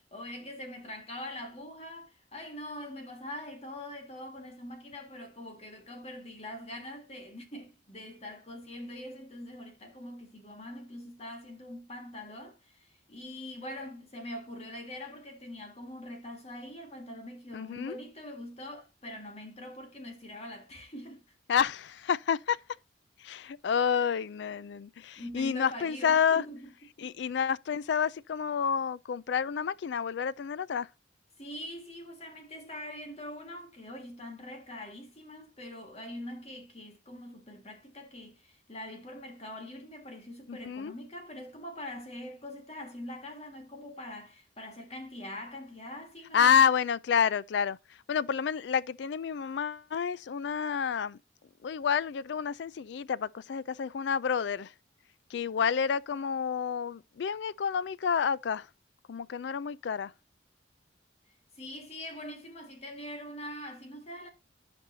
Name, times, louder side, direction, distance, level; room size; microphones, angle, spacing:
voice 1, 0.0-21.2 23.9-24.1 25.2-26.7 27.0-27.1 31.4-46.6 61.6-64.3, left 1 dB, 35° left, 1.7 m, -43 dB
voice 2, 17.5-18.0 21.5-22.6 23.2-26.4 27.0-30.9 40.5-40.9 46.3-47.8 48.1-51.2 51.6-54.7 55.3-58.7 59.1-60.1, left 7 dB, 65° left, 0.3 m, -29 dB
13.0 x 5.3 x 2.7 m
head